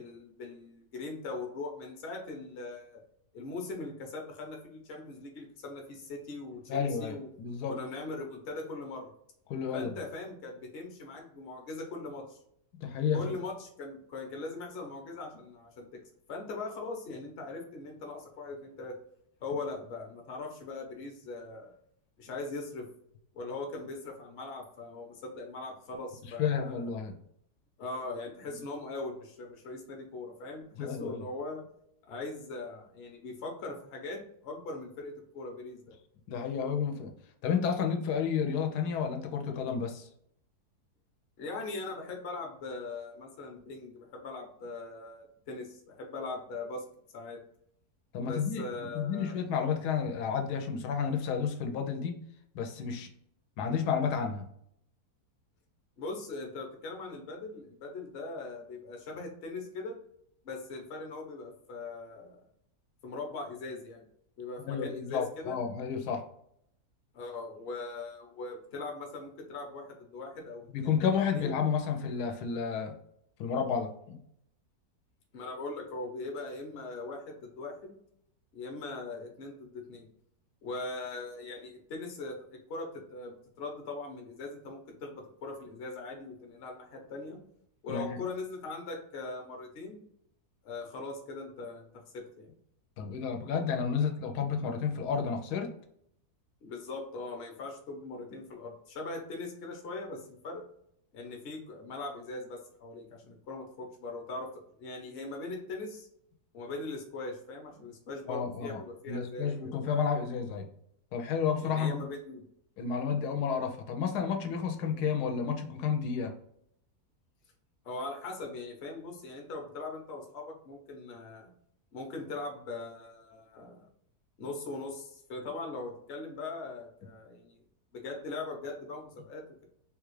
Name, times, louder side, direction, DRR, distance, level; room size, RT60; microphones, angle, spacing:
voice 1, 0.0-3.0 3.3-7.3 7.7-9.1 9.7-12.4 13.1-15.9 16.3-19.0 19.4-21.7 22.2-22.8 23.3-26.9 27.8-31.6 32.1-34.2 34.4-35.9 41.4-46.8 47.1-47.4 48.3-49.4 56.0-60.0 60.4-62.4 63.0-64.0 64.4-65.6 67.1-71.0 71.3-71.6 75.3-77.9 78.5-80.1 80.6-87.4 87.8-90.0 90.6-91.9 92.1-92.5 96.6-100.6 101.1-104.5 104.8-106.1 106.5-109.5 111.6-112.4 117.8-121.5 121.9-123.9 124.4-127.6 127.9-129.6, left 3 dB, 50° left, 2 dB, 0.9 m, -40 dB
voice 2, 6.7-7.7 9.5-9.9 12.8-13.2 26.4-27.1 30.8-31.2 36.3-37.1 37.4-40.1 48.1-52.2 52.5-53.1 53.6-54.5 64.6-66.2 70.7-72.9 73.4-74.2 87.9-88.2 93.0-95.7 108.3-108.8 109.1-110.7 111.1-112.0 112.8-116.3, left 6 dB, 85° left, 4 dB, 1.1 m, -31 dB
3.5 x 2.3 x 3.1 m, 0.71 s
omnidirectional pair, 1.7 m